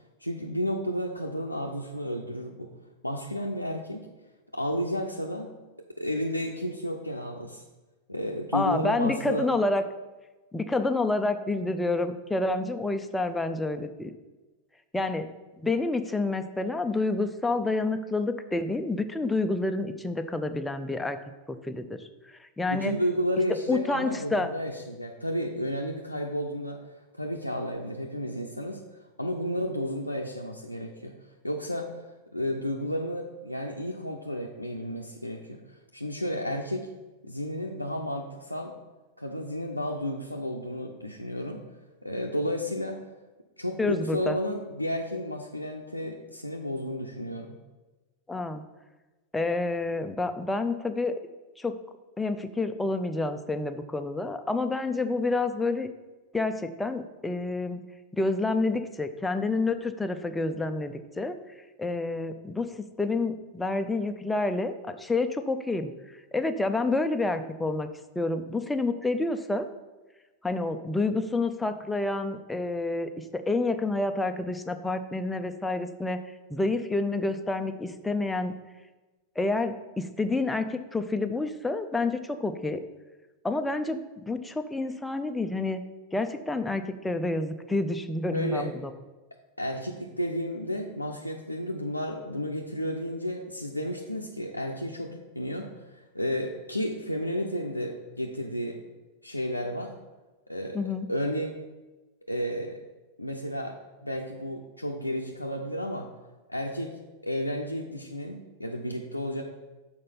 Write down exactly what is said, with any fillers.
Çünkü bir noktada kadının arzusunu öldürür bu. Maskülen bir erkek ağlayacaksa da evinde kimse yokken ağlasın. E, Aa, duygularını ben bir kadın aslında olarak bir kadın olarak bildiriyorum Keremcim. O işler bence öyle değil. Yani benim için mesela duygusal dayanıklılık dediğim bütün duyguların içinde kalabilen bir erkek profilidir. Yani bütün duyguları işte geçirebilen utanç ama da her şey. Yani tabii önemli bir kaybı olduğunda tabii ki ağlayabilir. Hepimiz insanız. Ama bunların dozunda yaşaması gerekiyor. Yoksa e, duygularını yani iyi kontrol etmeyi bilmesi gerekiyor. Şimdi şöyle erkek zihninin daha mantıksal, kadın zihninin daha duygusal olduğunu düşünüyorum. E, dolayısıyla çok diyoruz duygusal burada. olmanın bir erkeğin maskülenitesini bozduğunu düşünüyorum. Aa, ee, ben, ben tabii çok hemfikir olamayacağım seninle bu konuda. Ama bence bu biraz böyle gerçekten e, gözlemledikçe, kendini nötr tarafa gözlemledikçe e, bu sistemin verdiği yüklerle şeye çok okeyim. Evet ya ben böyle bir erkek olmak istiyorum. Bu seni mutlu ediyorsa hani o duygusunu saklayan, e, işte en yakın hayat arkadaşına, partnerine vesairesine zayıf yönünü göstermek istemeyen, eğer istediğin erkek profili buysa bence çok okey. Ama bence bu çok insani değil. Hani gerçekten erkeklere de yazık diye düşünüyorum ben Şöyle buna. erkeklik dediğimde, maskülenite dediğimde bunlar bunu getiriyor deyince siz demiştiniz ki erkeği çok yükleniyor. Ee, ki feminizmin de getirdiği şeyler var. Ee, Hı hı. örneğin e, mesela belki bu çok gerici kalabilir ama erkek evleneceği kişinin ya da birlikte olacak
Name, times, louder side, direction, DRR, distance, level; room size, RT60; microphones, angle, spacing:
voice 1, 0.2-2.7 3.0-4.0 4.5-5.5 6.0-7.6 8.1-9.5 22.7-26.8 27.1-28.8 29.2-31.2 31.4-31.9 32.3-36.9 37.2-38.7 39.2-41.6 42.0-43.0 43.6-47.5 88.3-88.7 89.6-98.8 99.2-99.9 100.5-100.8 101.1-101.6 102.3-102.8 103.2-103.7 104.0-106.1 106.5-106.9 107.2-109.4, equal, 85° left, 0 dB, 0.5 m, -32 dB
voice 2, 8.5-9.8 10.5-14.1 14.9-15.3 15.6-21.2 21.5-22.9 23.7-24.5 43.8-44.4 48.3-48.6 49.3-51.1 51.6-51.7 52.2-55.9 56.3-57.8 58.1-61.4 61.8-65.9 66.3-67.9 68.2-69.7 70.4-76.2 76.5-78.5 79.4-82.8 83.4-85.8 86.1-88.9 100.7-101.1, left 2 dB, 10° left, 8 dB, 0.5 m, -28 dB
6.5 x 4.3 x 5.5 m, 1.2 s
figure-of-eight pair, 90°, 0 cm